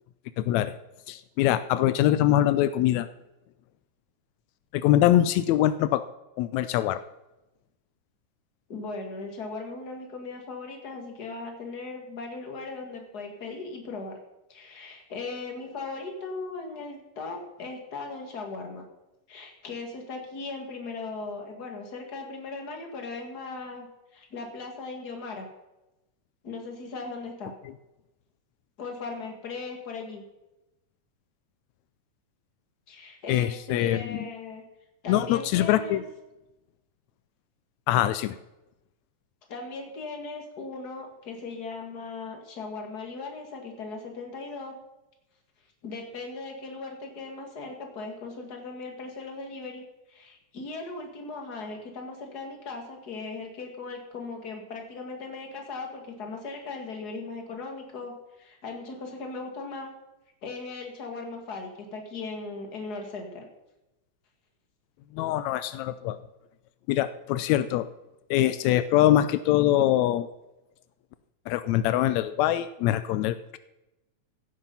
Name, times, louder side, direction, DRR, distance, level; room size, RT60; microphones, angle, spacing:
voice 1, 0.4-0.7 1.1-3.1 4.7-6.0 6.4-7.0 33.3-34.3 35.1-36.0 37.9-38.3 65.1-66.2 66.9-67.9 68.3-70.3 71.5-73.6, left 13 dB, 90° left, 13 dB, 1.6 m, -23 dB
voice 2, 8.7-14.2 14.5-18.8 19.3-23.9 24.1-25.5 26.4-27.5 28.8-30.2 32.9-34.6 35.0-36.0 39.5-44.8 45.8-49.8 50.1-59.9 60.4-63.5, left 3 dB, 35° left, 2 dB, 2.1 m, -38 dB
15.5 x 8.7 x 5.4 m, 0.99 s
omnidirectional pair, 3.8 m